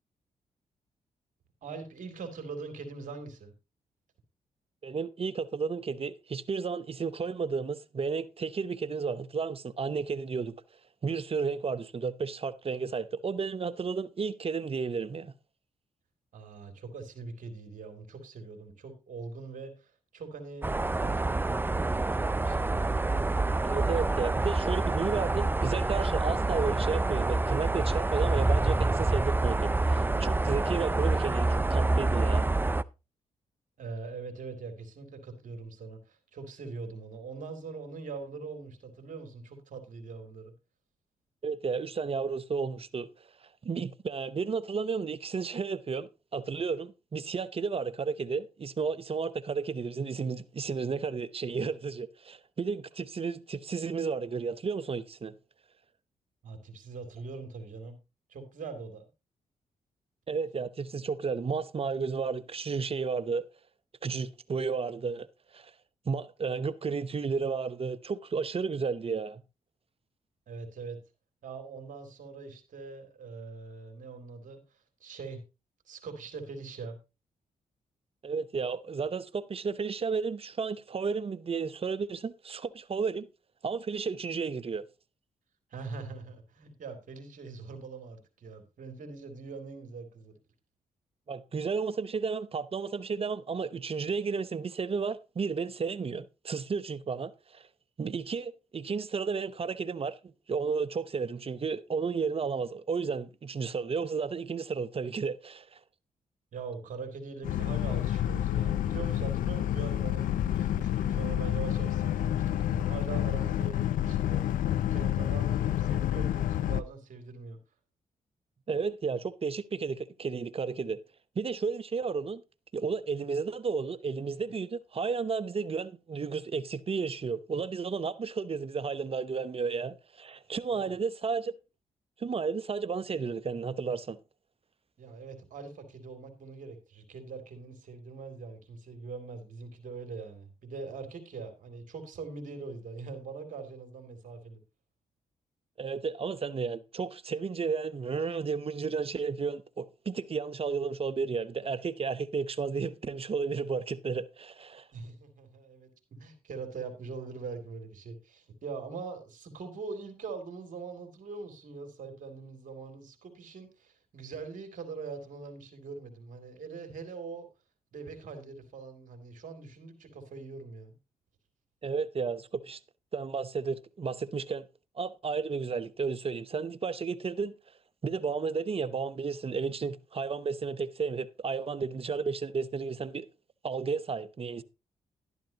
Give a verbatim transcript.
Alp, ilk hatırladığın kedimiz hangisi? Benim ilk hatırladığım kedi hiçbir zaman isim koymadığımız benek tekir bir kedimiz var. Hatırlar mısın? Anne kedi diyorduk. Bir sürü renk vardı üstünde. Dört beş farklı renge sahipti. O benim hatırladığım ilk kedim diyebilirim ya. Aa, çok asil bir kediydi ya. Onu çok seviyordum. Çok olgun ve çok hani Evet evet ya. Bir de şöyle bir huyu vardı. Bize karşı asla böyle şey yapmıyordu. Bak tırnak bile çıkartmıyordu ama yabancıya kendisini sevdirtmiyordu. Çok zeki ve akıllı bir kediydi. Çok tatlıydı ya. e, evet evet ya, kesinlikle katılıyorum sana. Çok seviyordum onu. Ondan sonra onun yavruları olmuştu, hatırlıyor musun? Çok tatlıydı yavruları. Evet ya. Üç tane yavrusu olmuştu. Bir, e, birini hatırlamıyorum da ikisini şey yapıyorum. Hatırlıyorum. Bir siyah kedi vardı, kara kedi. İsmi, o- isim olarak da kara kediydi. Bizim isimimiz, isimimiz ne kadar şey yaratıcı. Bir de tipsiz, tipsizimiz vardı gri. Hatırlıyor musun o ikisini? Ha, tipsiz hatırlıyorum tabii canım. Çok güzeldi o da. Evet ya tipsiz çok güzeldi. Masmavi gözü vardı. Küçücük şeyi vardı. Küçücük boyu vardı. Ma, e, gıpgri tüyleri vardı. Çok aşırı güzeldi ya. Evet evet. Ya ondan sonra işte e, ne onun adı? Şey, Scopish'le Felicia. Evet ya zaten Skopje ile Felicia benim şu anki favorim mi diye sorabilirsin. Skopje favorim ama Felicia üçüncüye giriyor. Ya Felicia'yı zorbalama artık ya. Fe- Felicia dünyanın en güzel kızı. Bak güzel olmasa bir şey demem, tatlı olmasa bir şey demem ama üçüncülüğe girmesinin bir sebebi var. Bir, beni sevmiyor. Tıslıyor çünkü bana. İki, ikinci sırada benim kara kedim var. Onu çok severim çünkü onun yerini alamaz. O yüzden üçüncü sırada. Yoksa zaten ikinci sırada tabii ki de. Ya o kara kediyle biz hala alışıyoruz ya. Biliyor musun, hatırlıyor musun? Bir ara onu büyütmüştük, sonra ben yavaş yavaş sakinleştirdim. Hala aramızda olduğu için de kedilerden biri sevdiriyor, öbürküsü bazen sevdirmiyor. Evet ya çok değişik bir kedi, kediydi kara kedi. Bir de şöyle bir şey var onun. O da elimizde doğdu. Elimizde büyüdü. Halen daha bize güven duygusu eksikliği yaşıyor. Ula biz ona ne yapmış olabiliriz bize halen daha güvenmiyor ya. Tüm ailede Ya sadece tüm ailede sadece bana sevdiriyordu kendini hatırlarsan. ya evet, alfa kedi olmak bunu gerektirir. Kediler kendini sevdirmez yani, kimseye güvenmez. Bizimki de öyle yani. Bir de erkek ya, hani çok samimi değil o yüzden. Yani bana karşı en azından mesafeli. Evet e, ama sen de yani çok sevince yani "Rrr" diye mıncıran şey yapıyorsun. O bir tık yanlış algılamış olabilir ya. Bir de erkek ya erkekle yakışmaz diye demiş olabilir bu hareketleri. Evet. Kerata yapmış olabilir belki böyle bir şey. Ya ama Scope'u ilk aldığımız zaman hatırlıyor musun ya, sahiplendiğimiz zamanı? Scope işin güzelliği kadar hayatımda ben bir şey görmedim. Hani hele, hele o bebek halleri falan, hani şu an düşündükçe kafayı yiyorum ya. Evet ya Skopje'den bahsedir, bahsetmişken a- ayrı bir güzellikti öyle söyleyeyim. Sen ilk başta getirdin. Bir de babamız dedin ya babam bilirsin evin içinde hayvan beslemeyi pek sevmiyor. Hep hayvan dedin dışarıda beslenir, beslenir gibi sen bir algıya sahip. Niye?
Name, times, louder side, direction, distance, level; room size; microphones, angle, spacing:
voice 1, 1.6-3.5 16.3-22.8 33.8-40.5 56.4-58.0 58.3-59.0 70.5-71.0 71.4-75.4 75.8-77.0 85.7-90.3 106.5-117.6 130.7-131.0 135.0-144.6 154.9-155.9 156.2-167.5 167.9-170.9, right 4 dB, 65° right, 3.0 m, -42 dB
voice 2, 4.8-10.6 11.0-15.3 23.6-32.5 41.4-43.1 43.6-55.3 60.3-63.4 64.0-65.3 65.5-65.7 66.1-69.4 78.2-83.3 83.6-84.8 91.3-97.7 98.0-105.8 118.7-121.0 121.4-122.4 122.7-131.5 132.2-134.2 145.8-154.9 171.8-172.8 173.1-174.7 175.0-177.5 178.0-183.3 183.6-184.6, right 5 dB, 45° right, 0.9 m, -33 dB
sound 1, 20.6-32.8, right 2 dB, 15° right, 0.5 m, -27 dB
Boat Water vehicle, 107.4-116.8, left 11 dB, 75° left, 0.5 m, -29 dB
11.5 x 11.0 x 2.9 m
supercardioid pair, 50°, 14 cm